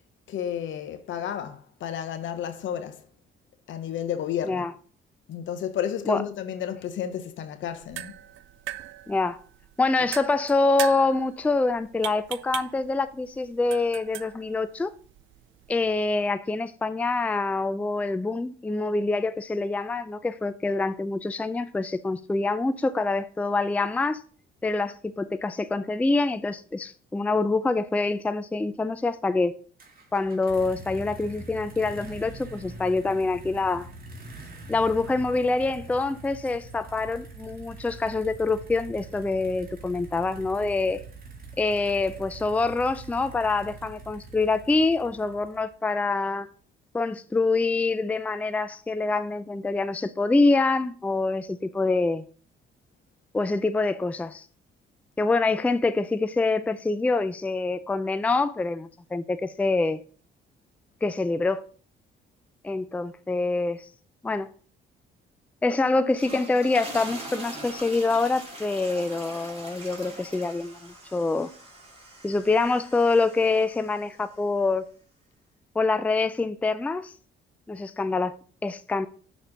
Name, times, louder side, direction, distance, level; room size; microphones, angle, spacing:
voice 1, 0.3-3.0 3.7-4.6 5.3-8.1, left 9 dB, 75° left, 0.9 m, -31 dB
sound 1, 7.7-16.3, right 14 dB, 75° right, 0.4 m, -41 dB
voice 2, 9.1-9.4 9.8-14.9 15.7-24.2 24.6-29.5 30.1-33.9 34.7-41.0 41.6-46.5 46.9-52.2 53.3-54.5 55.2-60.0 61.0-61.6 62.6-63.9 64.2-64.5 65.6-71.5 72.2-74.8 75.8-77.1 77.7-78.4 78.6-79.1, left 3 dB, 5° left, 0.4 m, -25 dB
sound 2, 29.8-45.8, right 2 dB, 45° right, 2.0 m, -44 dB
sound 3, 66.0-74.3, right 1 dB, 30° right, 2.7 m, -42 dB
6.1 x 4.1 x 5.0 m
cardioid pair, 90°, 20 cm